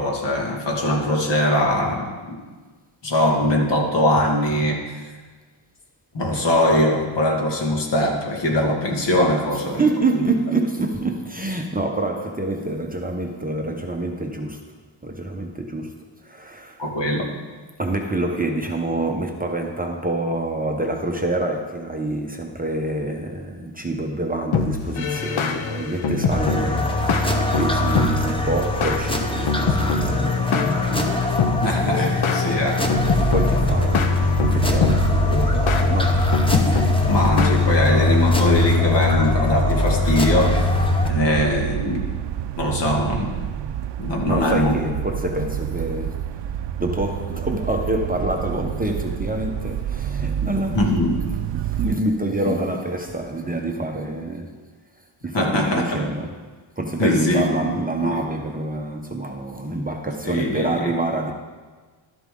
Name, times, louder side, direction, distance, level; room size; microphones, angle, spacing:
voice 1, 0.0-2.4 3.0-4.8 6.1-9.8 10.1-10.2 16.8-17.3 31.6-32.9 37.1-40.7 41.1-42.1 42.6-43.5 44.0-44.8 50.7-51.2 52.5-52.6 55.3-56.0 57.0-58.2 60.3-60.9, left 1 dB, 60° left, 2.2 m, -21 dB
voice 2, 9.8-14.6 15.0-15.9 16.2-16.8 17.8-26.9 27.4-31.2 33.0-34.1 34.4-36.4 44.3-46.2 46.8-51.2 51.5-54.6 55.2-56.4 56.8-61.3, right 2 dB, 20° right, 0.9 m, -26 dB
sound 1, 24.5-38.2, left 5 dB, 80° left, 1.0 m, -26 dB
sound 2, 26.3-41.1, left 3 dB, 10° left, 1.0 m, -22 dB
sound 3, 32.9-52.0, right 10 dB, 60° right, 0.6 m, -28 dB
12.5 x 11.0 x 3.8 m
wide cardioid pair, 135°, 48 cm